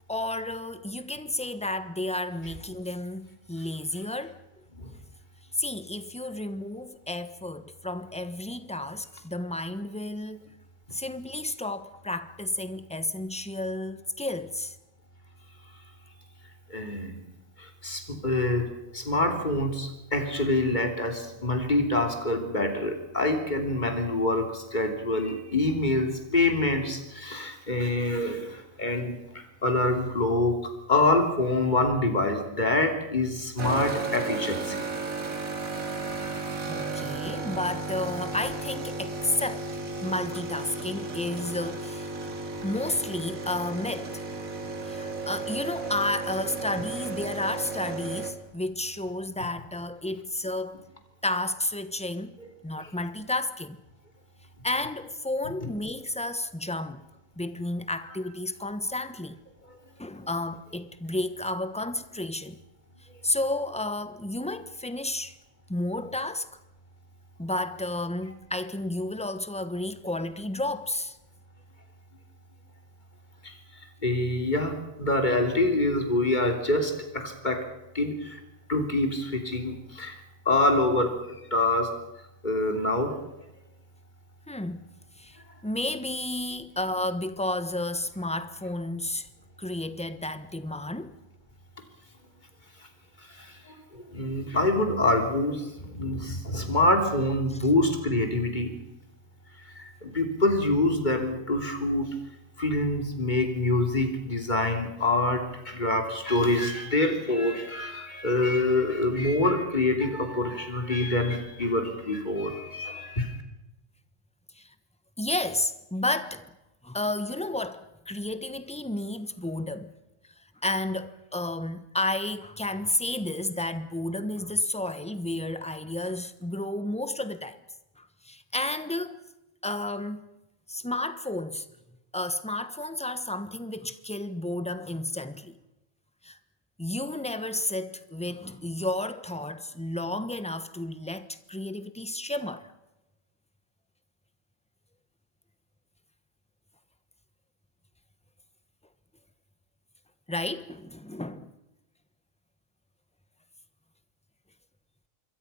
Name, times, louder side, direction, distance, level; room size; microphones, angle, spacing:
voice 1, 0.1-4.4 5.5-10.5 10.9-14.8 36.7-42.1 42.6-44.2 44.8-50.9 51.2-52.4 52.6-53.8 54.6-57.0 57.4-59.4 60.0-62.6 63.2-65.4 65.7-66.5 67.4-71.2 84.5-84.9 85.2-85.4 85.6-89.3 89.6-91.2 97.5-97.7 114.5-114.7 115.2-116.5 116.8-119.9 120.6-127.6 128.0-129.2 129.6-130.2 130.7-131.7 132.1-135.6 136.2-136.4 136.8-142.7 150.3-151.5, left 1 dB, 5° left, 1.1 m, -32 dB
voice 2, 16.7-17.2 17.6-18.7 18.9-30.6 30.9-34.8 59.7-59.8 73.4-73.5 74.0-77.6 77.9-78.4 78.7-80.2 80.4-81.9 82.4-83.1 93.3-98.7 99.7-102.1 102.6-113.4, left 2 dB, 35° left, 3.3 m, -26 dB
sound 1, 33.6-48.3, right 3 dB, 80° right, 2.7 m, -34 dB
26.5 x 22.5 x 5.6 m
omnidirectional pair, 1.4 m